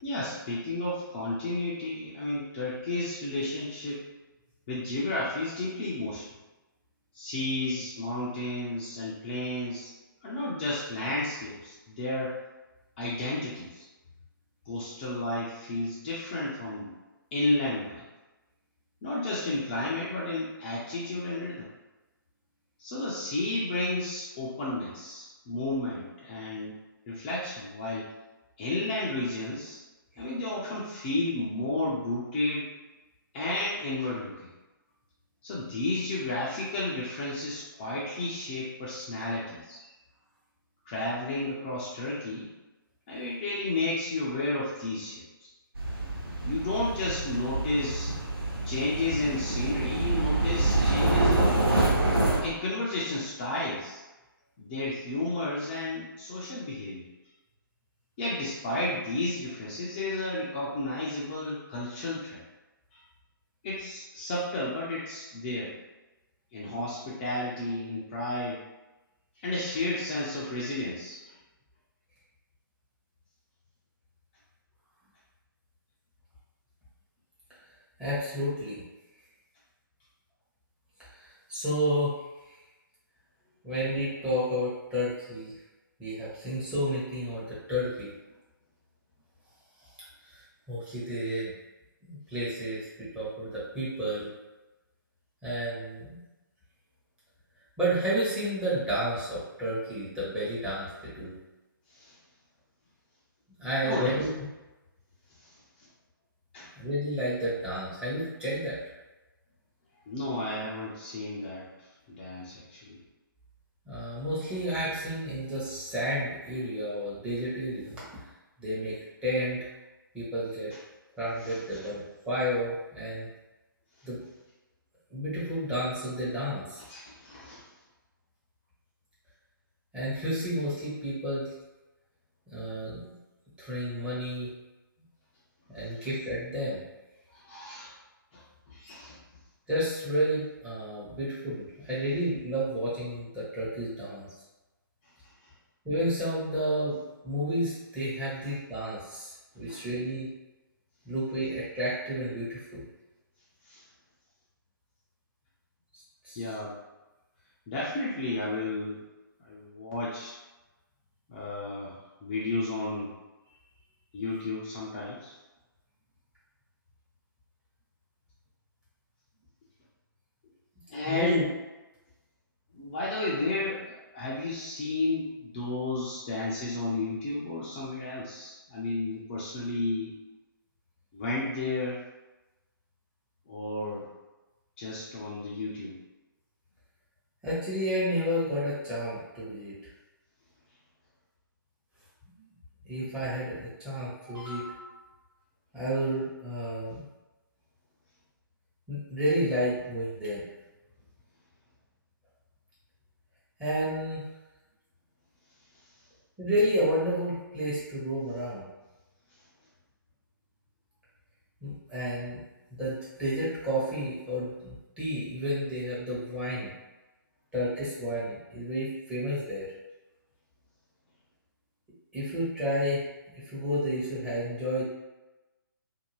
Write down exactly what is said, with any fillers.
Yeah, speaking of continuity, I mean, Turkey's relationship with geography is deeply emotional. Seas, mountains, and plains are not just landscapes, they are identities. Coastal life feels different from inland life, not just in climate, but in attitude and rhythm. So the sea brings openness, movement, and reflection, while inland regions, I mean, they often feel more rooted and inward looking. So these geographical differences quietly shape personalities. Traveling across Turkey, I mean, it really makes you aware of these shifts. You don't just notice changes in scenery, you notice changes in, in conversation styles, their humors, and social behavior. Yet, despite these differences, there is a recognizable cultural thread. It's subtle, but it's there in hospitality, in pride, and a shared sense of resilience. Absolutely. So, when we talk about Turkey, we have seen so many things about the Turkey. Mostly the places, we talk about the people, and but have you seen the dance of Turkey, the belly dance they do? I No, no. really, really like that dance. Have you checked that? No, I haven't seen that dance actually. Uh, mostly I have seen in the sand area or desert area. They make tent, people get surrounded, they burn fire, and the beautiful dancer they dance. And you see mostly people uh, throwing money and gift at them. That's really uh, beautiful. I really love watching the Turkish dance. Even some of the movies they have the dance, which really look very attractive and beautiful. Yeah, definitely. I will. I will watch uh, videos on YouTube sometimes. Very And by the way, where have you seen those dances on YouTube or somewhere else? I mean, you personally went there or just on the YouTube? actually I never got a chance to visit. If I had a chance to visit, I would uh, really like going there. And really a wonderful place to roam around. Mm, and the desert coffee or tea, even they have the wine, Turkish wine is very famous there. If you try, if you go there, you should have enjoyed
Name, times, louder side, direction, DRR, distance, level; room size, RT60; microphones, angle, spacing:
voice 1, 0.0-4.0 4.7-6.3 7.1-9.9 10.2-12.4 13.0-13.9 14.7-16.9 17.3-18.0 19.0-21.7 22.8-26.8 27.1-28.1 28.6-29.8 30.2-32.7 33.3-34.5 35.4-39.8 40.8-42.5 43.1-45.5 46.4-48.1 48.6-51.6 52.4-54.0 54.6-57.1 58.2-62.4 62.9-63.0 63.6-65.7 66.5-68.6 69.4-71.4 101.9-102.2 103.8-104.1 105.4-105.9 106.5-106.7 110.1-113.0 121.4-121.8 124.0-124.1 126.9-127.7 137.3-137.9 138.3-138.4 138.7-139.2 149.7-149.8 153.6-153.8 156.4-156.8 157.7-159.0 159.4-160.4 161.3-163.1 164.1-165.3 170.9-171.5 172.7-180.1 181.1-182.0 183.5-184.1 184.8-185.9, left 2 dB, 25° left, -6 dB, 0.5 m, -32 dB
sound 1, 45.7-52.4, right 2 dB, 85° right, 1.0 m, -26 dB
voice 2, 78.0-78.8 81.5-82.2 82.5-82.6 83.6-85.5 86.0-88.1 90.3-90.4 90.7-91.5 92.0-92.9 93.1-94.3 95.4-96.2 97.8-100.9 101.1-101.4 103.6-104.3 106.8-108.8 113.9-118.0 118.6-118.9 119.2-119.6 120.1-120.7 121.2-123.3 124.0-124.2 125.1-126.8 129.9-131.5 132.5-133.1 133.6-134.5 135.7-136.8 139.7-144.3 145.8-147.0 147.2-150.3 151.0-152.8 156.2-156.5 171.0-171.4 187.4-189.7 192.8-195.0 195.7-197.1 198.9-200.4 203.6-204.2 206.4-208.7 211.6-212.4 212.7-216.7 217.5-219.7 222.1-223.1 223.3-224.8, equal, 10° right, -10 dB, 0.9 m, -31 dB
2.6 x 2.2 x 3.1 m, 1.1 s
figure-of-eight pair, 130°, 12 cm